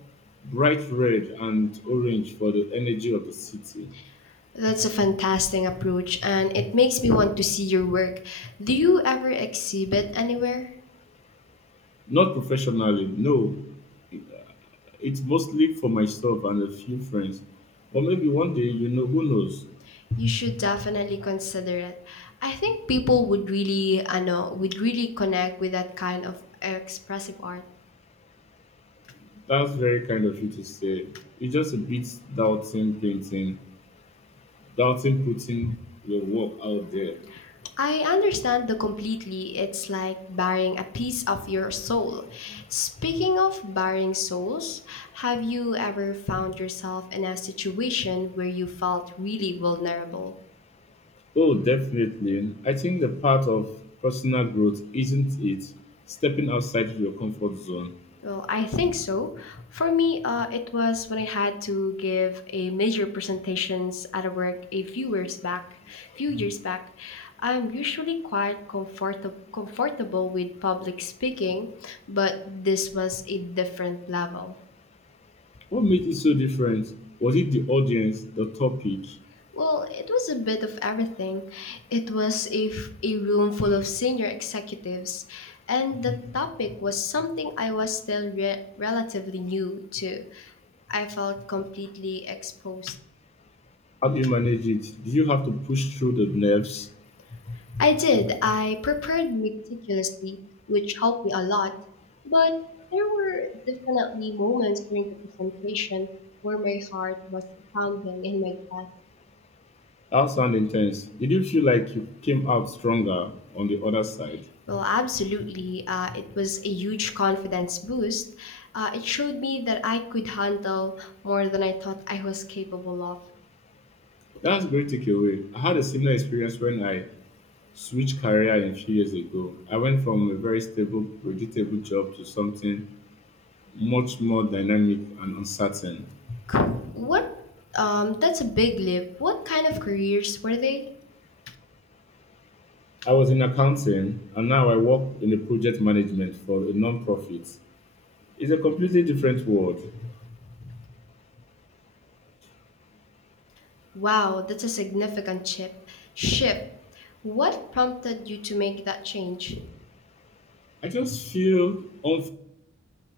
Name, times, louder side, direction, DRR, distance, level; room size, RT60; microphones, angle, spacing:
voice 1, 0.4-3.5 3.7-3.9 12.1-13.7 14.1-14.4 15.0-17.3 17.9-19.5 20.1-20.4 29.5-31.1 31.4-33.5 34.8-35.8 36.0-37.2 42.5-42.6 51.4-53.7 54.0-55.6 56.2-57.9 75.7-76.9 77.2-79.0 86.1-86.2 94.0-96.9 97.5-97.8 110.1-114.4 124.4-127.0 127.8-132.1 132.4-132.8 133.8-136.0 143.1-147.4 148.4-149.8 160.8-161.8 162.0-162.3, left 2 dB, 30° left, 10 dB, 0.5 m, -24 dB
voice 2, 4.5-10.7 19.9-26.4 26.6-27.6 37.3-37.4 37.8-50.3 58.2-65.6 65.9-74.6 79.5-90.5 90.9-93.0 97.8-99.5 99.9-100.4 100.7-101.7 102.2-102.5 102.9-105.1 105.4-106.1 106.4-107.4 107.7-108.9 114.7-123.2 136.5-137.2 137.7-140.8 153.9-156.6 157.0-159.6, left 4 dB, 75° left, 8 dB, 0.8 m, -26 dB
5.9 x 4.8 x 5.2 m, 0.71 s
head